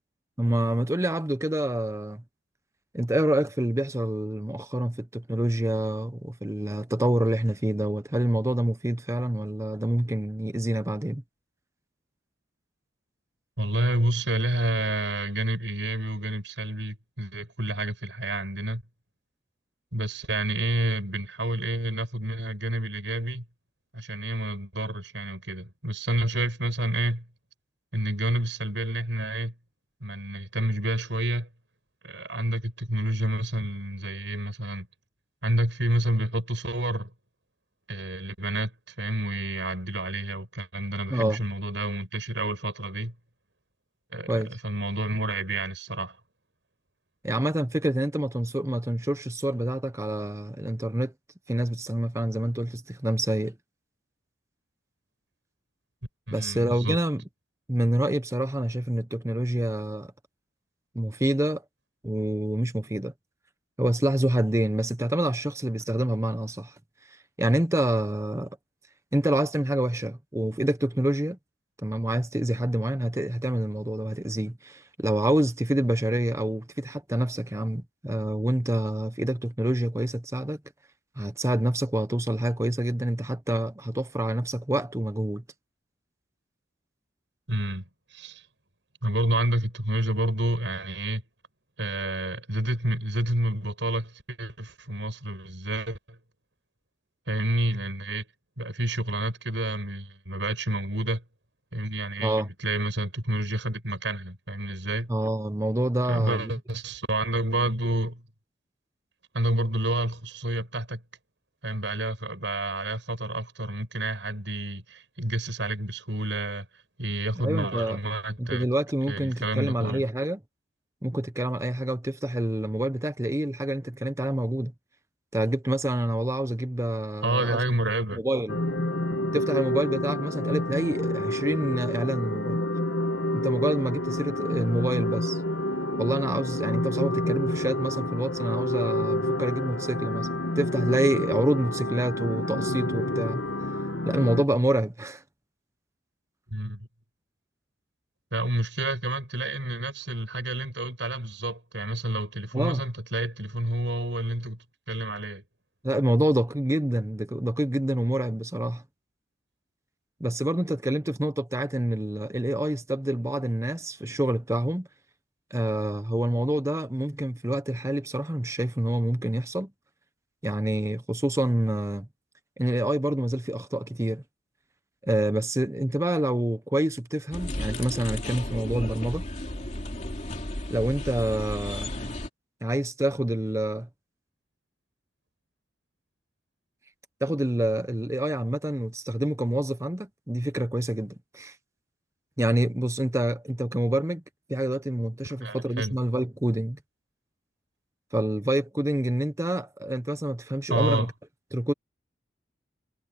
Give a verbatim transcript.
اما ما تقول لي يا عبدو كده، انت ايه رأيك في اللي بيحصل مؤخرا في التكنولوجيا وفي التطور اللي احنا فيه دوت؟ هل الموضوع ده مفيد فعلا ولا ده ممكن يأذينا بعدين؟ والله بص، هي لها جانب إيجابي وجانب سلبي زي كل حاجة في الحياة عندنا. بس يعني إيه، بنحاول إيه ناخد منها الجانب الإيجابي عشان إيه ما نتضرش يعني وكده. بس أنا شايف مثلا إيه، إن الجوانب السلبية اللي إحنا إيه ما نهتمش بيها شوية. آه، عندك التكنولوجيا مثلا زي إيه مثلا، عندك في مثلا بيحطوا صور آه، لبنات فاهم ويعدلوا عليها والكلام ده. أنا مبحبش اه، الموضوع ده ومنتشر أول فترة دي. آه، كويس. فالموضوع مرعب يعني الصراحة. يعني عامة فكرة ان انت ما تنشر ما تنشرش الصور بتاعتك على الانترنت، في ناس بتستخدمها فعلا زي ما انت قلت استخدام سيء. بس مم، لو جينا، بالظبط. من رأيي بصراحة انا شايف ان التكنولوجيا مفيدة ومش مفيدة. هو سلاح ذو حدين، بس بتعتمد على الشخص اللي بيستخدمها بمعنى اصح. يعني انت انت لو عايز تعمل حاجه وحشه وفي ايدك تكنولوجيا، تمام، وعايز تاذي حد معين، هت... هتعمل الموضوع ده وهتاذيه. لو عاوز تفيد البشريه او تفيد حتى نفسك يا عم، آه وانت في ايدك تكنولوجيا كويسه تساعدك، هتساعد نفسك وهتوصل لحاجه كويسه جدا. انت حتى هتوفر على نفسك وقت ومجهود. مم. برضو عندك التكنولوجيا برضو يعني ايه، آه زادت من زادت من البطالة كتير في مصر بالذات. فاهمني، لأن ايه بقى في شغلانات كده م- ما بقتش موجودة. فاهمني يعني ايه، اه، بتلاقي مثلا التكنولوجيا خدت مكانها. فاهمني ازاي. اه، الموضوع ده بس وعندك برضو عندك برضو اللي هو الخصوصية بتاعتك. فاهم، بقى عليها بقى عليها خطر أكتر. ممكن أي حد ي- يتجسس عليك بسهولة، ياخد ايوه، انت انت معلوماتك، دلوقتي ممكن الكلام ده تتكلم على اي كله. حاجه. ممكن تتكلم على اي حاجه وتفتح الموبايل بتاعك تلاقيه الحاجه اللي انت اتكلمت عليها موجوده. انت جبت مثلا، انا والله عاوز اجيب اه، دي عاوز حاجة أجيب مرعبة. موبايل. تفتح الموبايل بتاعك مثلا تقلب تلاقي عشرين اعلان للموبايل. انت مجرد ما جبت سيره الموبايل بس، والله انا عاوز، يعني انت وصاحبك بتتكلموا في الشات مثلا في الواتس، انا عاوز أ- بفكر اجيب موتوسيكل مثلا، تفتح تلاقي عروض موتوسيكلات وتقسيط وبتاع. لا، الموضوع بقى مرعب. مم. لا، والمشكلة كمان تلاقي إن نفس الحاجة اللي أنت قلت عليها بالظبط. يعني مثلا لو التليفون مثلا، اه، أنت تلاقي التليفون هو هو اللي أنت كنت بتتكلم عليه. لا، الموضوع دقيق جدا، دق- دقيق جدا ومرعب بصراحه. بس برضه انت اتكلمت في نقطه بتاعت ان ال إيه آي يستبدل بعض الناس في الشغل بتاعهم. آه هو الموضوع ده ممكن في الوقت الحالي بصراحة أنا مش شايف إن هو ممكن يحصل. يعني خصوصا آه إن ال إيه آي برضه مازال فيه أخطاء كتير. آه بس أنت بقى لو كويس وبتفهم، يعني أنت مثلا هنتكلم في موضوع البرمجة. لو أنت عايز تاخد ال تاخد ال ال إيه آي عامة وتستخدمه كموظف عندك، دي فكرة كويسة جدا. يعني بص، أنت أنت كمبرمج، في حاجة دلوقتي منتشرة في آه، الفترة دي حلو. اسمها الفايب كودينج. فالفايب كودينج إن أنت أنت مثلا ما تفهمش، عمرك ما آه كتبت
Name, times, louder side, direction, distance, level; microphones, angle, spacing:
voice 1, 0.4-2.2 2.9-11.2 41.1-41.4 44.3-44.5 47.2-51.1 51.5-53.6 56.3-57.2 57.7-60.1 60.9-61.6 62.0-63.1 63.8-66.7 67.1-68.6 69.1-71.4 71.8-80.6 81.2-85.4 102.2-102.5 105.1-106.5 117.4-118.0 118.4-120.4 121.0-124.7 125.3-127.6 128.1-128.6 129.3-132.6 133.3-135.4 135.9-140.3 140.6-143.4 144.1-145.2 152.5-152.8 155.8-158.8 160.2-164.9 165.5-169.7 170.4-172.1 172.6-174.2 175.0-179.2 180.7-181.9 182.6-183.9 187.2-191.6 192.4-194.2 194.5-196.8 198.1-201.1 201.5-201.7, right 1 dB, 15° right, 0.8 m, -27 dB
voice 2, 13.6-18.8 19.9-23.4 23.9-27.3 27.9-29.5 30.0-31.5 32.0-34.9 35.4-37.1 37.9-43.1 44.1-46.2 56.3-57.0 87.5-88.4 89.0-91.2 91.8-96.2 97.3-98.2 98.6-101.2 101.7-105.1 106.1-108.2 109.3-111.0 111.6-116.7 117.0-118.7 119.1-120.0 127.2-128.2 146.5-146.9 148.3-155.4 195.4-196.0 200.7-201.1, right 1 dB, 80° right, 8.0 m, -29 dB
sound 1, 128.5-144.4, left 1 dB, 75° left, 1.6 m, -28 dB
sound 2, 177.3-182.3, left 1 dB, 40° left, 3.2 m, -34 dB
head